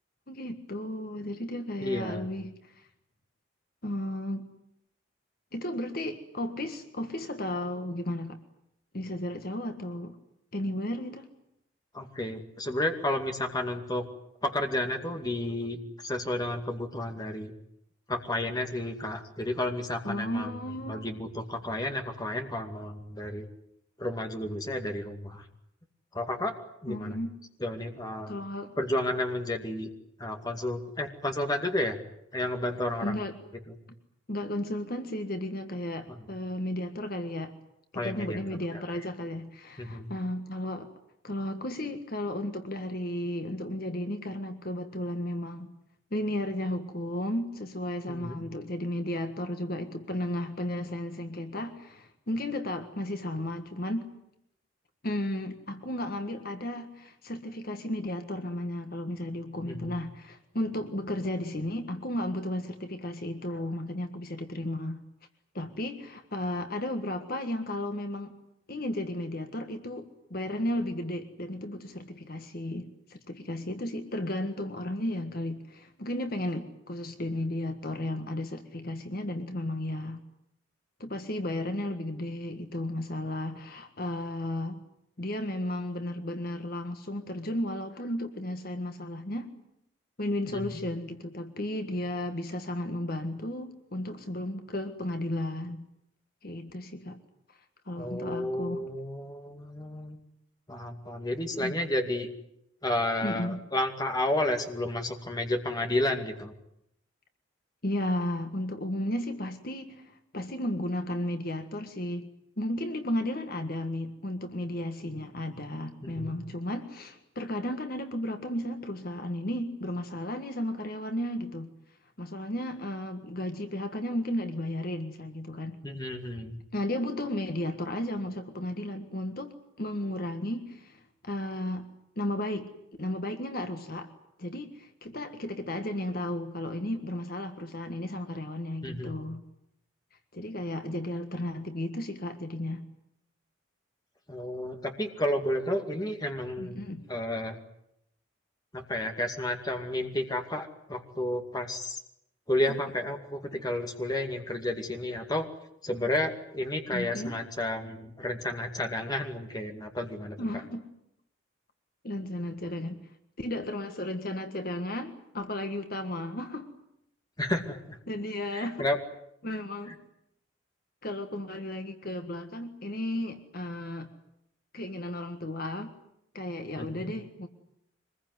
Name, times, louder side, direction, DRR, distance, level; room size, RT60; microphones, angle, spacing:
voice 1, 0.3-2.9 3.8-4.5 5.5-8.4 8.9-10.2 10.5-11.3 20.0-21.1 26.9-27.4 28.3-28.8 33.0-33.3 34.3-37.6 37.9-40.9 41.2-45.7 46.1-54.1 55.0-65.0 65.5-68.3 68.7-80.2 81.0-84.8 85.2-89.5 90.2-95.8 96.4-97.2 97.5-98.8 101.6-101.8 103.2-103.6 107.8-112.3 112.6-121.7 122.2-125.8 126.7-131.9 132.2-132.7 133.0-134.1 134.4-139.4 140.3-142.8 146.6-147.0 153.5-153.6 156.9-157.4 160.4-160.9 162.0-163.1 163.4-166.7 168.1-168.8 169.4-170.0 171.0-174.1 174.7-175.9 176.3-177.5, left 1 dB, 50° left, 7 dB, 1.6 m, -34 dB
voice 2, 1.8-2.3 11.9-14.0 14.4-17.5 18.1-23.5 24.0-25.5 26.1-26.6 26.8-27.2 27.6-28.3 28.8-29.9 30.2-32.0 32.3-33.2 33.7-33.8 37.9-38.4 38.7-38.8 39.8-40.1 48.1-48.4 59.6-60.0 90.5-90.7 98.0-100.2 100.7-102.3 102.8-106.5 116.0-116.4 125.8-126.6 138.8-139.2 144.3-147.6 148.7-152.0 152.5-155.5 155.8-160.4 167.4-168.0 168.5-169.0 169.9-170.0 176.7-177.2, left 1 dB, 20° left, 4 dB, 2.3 m, -31 dB
24.5 x 21.0 x 9.6 m, 0.78 s
head